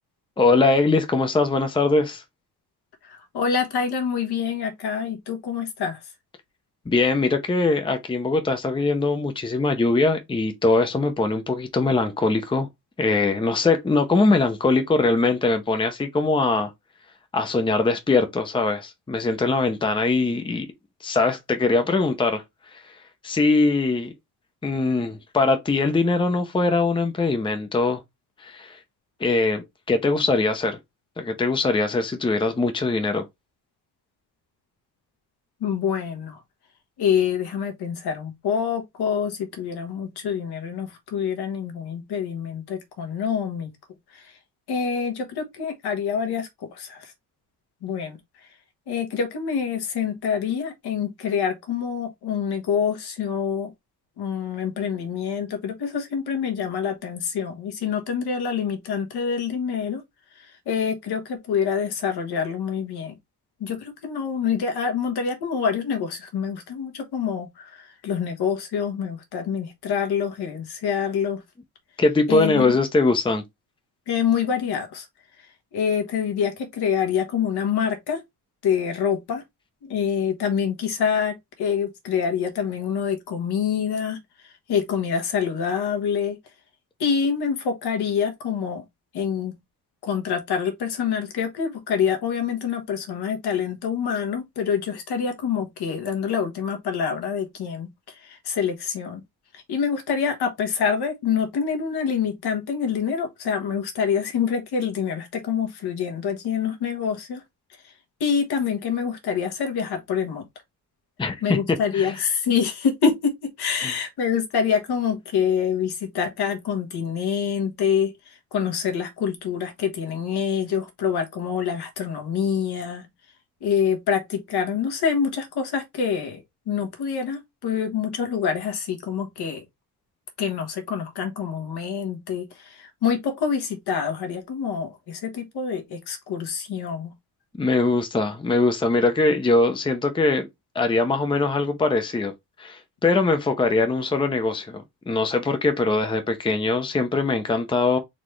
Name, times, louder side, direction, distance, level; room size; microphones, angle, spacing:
voice 1, 0.4-2.2 6.9-12.7 13.0-16.7 17.3-20.7 21.0-22.4 22.7-23.0 23.2-24.1 24.6-28.0 28.4-28.8 29.2-30.8 31.2-33.3 72.0-73.4 111.2-112.1 113.8-113.9 137.6-140.5 140.7-142.3 142.6-148.0, left 3 dB, 15° left, 0.6 m, -22 dB
voice 2, 3.0-6.0 35.6-36.4 37.0-43.7 44.1-44.3 44.7-47.1 47.8-48.2 48.9-53.7 54.2-60.0 60.4-63.2 63.6-71.4 72.3-72.7 74.1-75.1 75.7-78.2 78.6-79.4 79.8-84.2 84.4-86.4 87.0-88.8 89.1-89.6 90.0-99.2 99.5-107.4 108.2-110.4 111.4-123.1 123.6-129.6 130.4-137.1, left 7 dB, 80° left, 1.4 m, -26 dB
4.2 x 3.4 x 3.1 m
wide cardioid pair, 160°, 39 cm